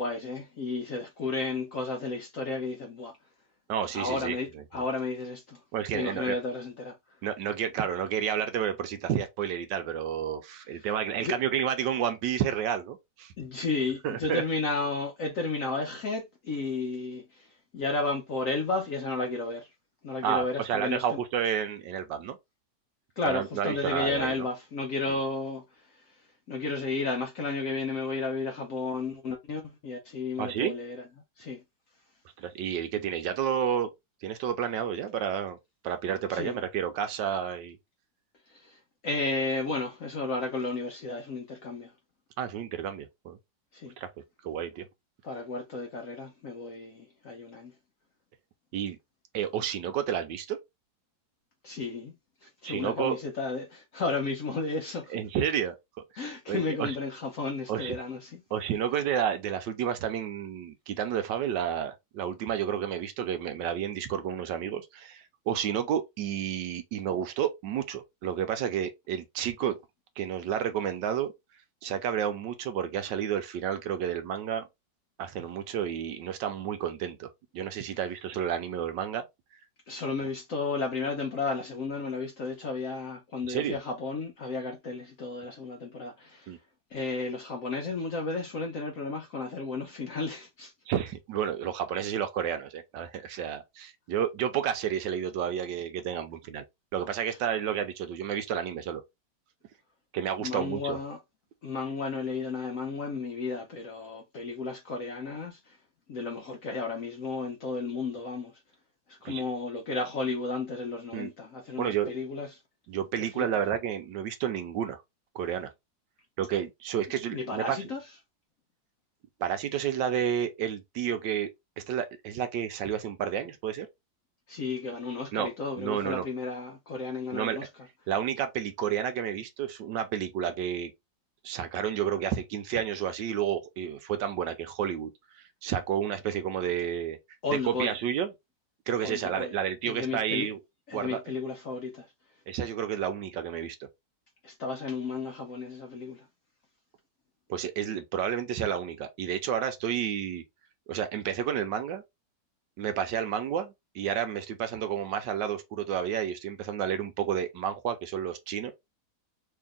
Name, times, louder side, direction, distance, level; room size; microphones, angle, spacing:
voice 1, 0.0-3.1 3.9-5.6 5.9-6.9 11.2-11.3 13.4-17.5 17.7-19.7 20.0-21.2 23.2-25.8 26.5-31.0 31.4-31.6 36.3-36.6 38.5-41.9 43.7-43.9 45.2-47.7 51.6-52.1 52.4-55.1 56.2-58.4 79.9-86.5 86.9-90.7 97.3-97.4 100.4-101.2 101.6-105.8 106.1-108.5 109.1-112.6 113.3-113.5 117.3-118.0 124.5-127.7 137.4-137.9 139.0-139.5 139.8-140.5 140.9-142.1 144.4-146.2, left 3 dB, 65° left, 0.8 m, -33 dB
voice 2, 3.7-4.8 5.7-6.4 7.2-13.3 14.0-14.4 20.2-22.4 23.3-24.3 30.4-30.7 32.4-33.9 34.2-35.6 35.8-37.8 42.4-43.4 44.0-44.1 44.4-44.9 48.7-49.0 49.3-50.6 52.6-53.2 55.1-57.0 57.7-58.0 58.5-69.8 70.2-71.3 71.8-74.6 75.2-79.2 83.5-83.8 86.5-86.6 90.9-96.6 96.9-99.0 100.1-101.0 109.2-109.4 111.1-111.3 111.8-112.1 112.9-115.0 115.3-115.7 116.4-117.8 119.4-121.5 121.9-123.9 125.3-125.5 125.8-126.3 127.3-127.6 128.1-130.9 131.4-135.1 135.4-137.2 137.5-138.3 138.9-140.6 140.9-141.2 142.5-143.8 147.5-150.4 150.9-152.0 152.8-158.7, right 9 dB, 75° right, 1.2 m, -31 dB
3.2 x 2.8 x 3.6 m
omnidirectional pair, 2.1 m